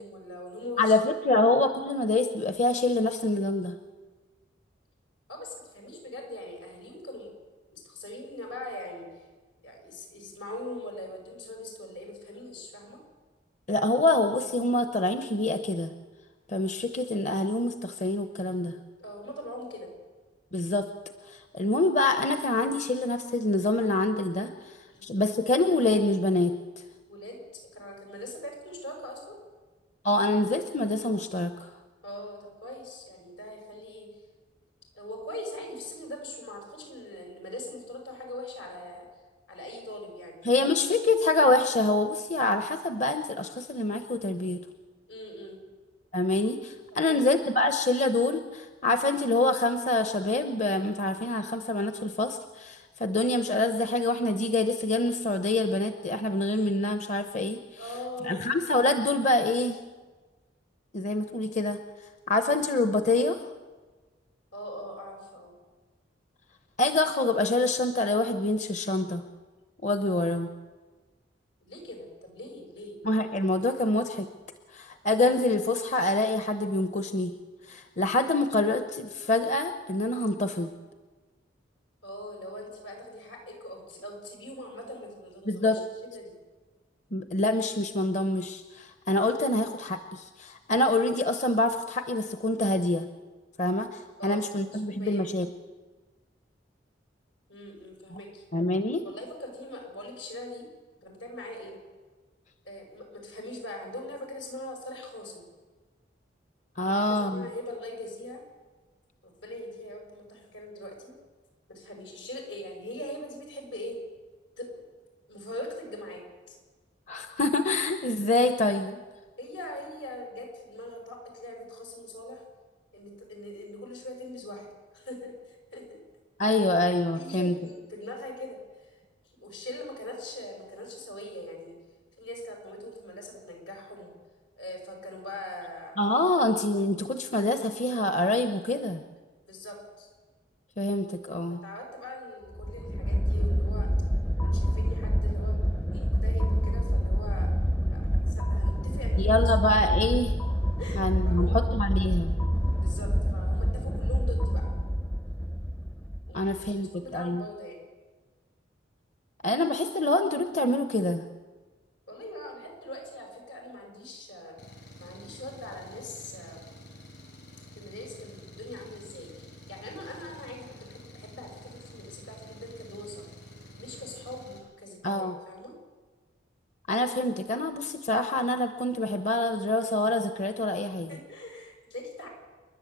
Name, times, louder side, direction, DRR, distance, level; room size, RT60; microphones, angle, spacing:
voice 1, 0.0-1.0 1.3-1.5 5.3-7.3 7.7-9.3 9.6-13.0 19.0-19.9 24.9-25.1 27.1-27.4 27.7-29.4 32.0-34.1 34.9-39.1 39.5-40.6 45.1-45.6 46.9-47.2 57.8-58.4 64.5-65.5 71.6-73.0 82.0-86.3 94.2-94.4 94.7-95.2 97.5-98.4 99.0-100.7 101.0-101.8 102.6-105.5 106.8-107.0 107.3-108.4 109.2-111.1 111.7-114.0 114.6-114.8 115.3-116.6 119.4-122.4 122.9-124.6 124.9-126.0 126.5-126.6 127.1-129.0 129.4-131.8 132.2-134.1 134.6-135.9 139.4-140.1 141.5-143.9 144.4-147.5 147.9-148.0 148.3-149.5 150.8-151.0 151.2-151.6 152.7-154.7 156.3-157.8 162.1-164.6 165.0-166.6 167.7-173.2 173.8-175.8 181.1-182.3, left 1 dB, 90° left, 2 dB, 6.4 m, -41 dB
voice 2, 0.8-3.7 13.7-15.9 16.5-18.8 20.5-20.9 21.3-26.5 30.0-31.5 40.4-44.6 46.1-57.6 58.2-59.8 60.9-61.8 62.3-63.4 66.8-69.2 69.8-70.5 73.0-74.3 74.7-77.3 77.7-80.7 85.5-85.9 87.1-93.1 93.6-95.5 98.1-98.2 98.5-99.0 106.8-107.5 117.1-119.0 126.4-127.5 136.0-139.0 140.8-141.6 149.2-150.3 151.0-152.3 156.3-157.4 159.4-161.3 175.0-175.3 176.9-181.1, left 2 dB, 40° left, 8 dB, 0.8 m, -26 dB
sound 1, 142.5-156.7, equal, 10° left, 0.5 m, -27 dB
Engine, 164.6-174.6, equal, 70° left, 5.5 m, -49 dB
28.5 x 11.0 x 8.2 m, 1.3 s
head